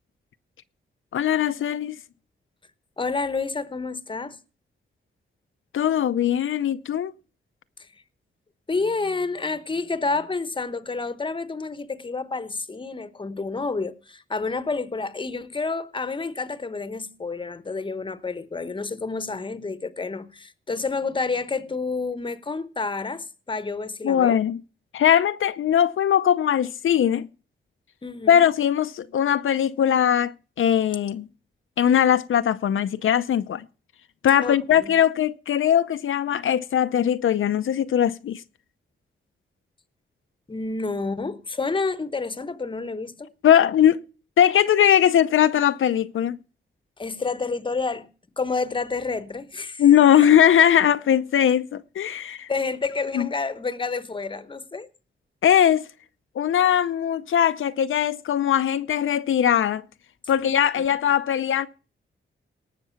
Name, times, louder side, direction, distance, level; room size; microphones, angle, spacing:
voice 1, 1.1-2.0 5.7-7.1 24.0-24.6 24.9-27.3 28.3-31.2 31.8-33.6 34.2-38.4 43.4-44.0 44.4-46.4 49.8-52.5 53.1-53.3 55.4-55.8 56.4-59.8 60.3-61.7, left 9 dB, 80° left, 0.6 m, -20 dB
voice 2, 3.0-4.4 8.7-24.4 28.0-28.5 34.4-34.9 40.5-43.3 47.0-48.1 48.4-49.8 50.1-50.3 52.5-54.9 60.4-60.5, left 4 dB, 25° left, 0.9 m, -29 dB
18.0 x 6.7 x 5.8 m
wide cardioid pair, 100°, 20 cm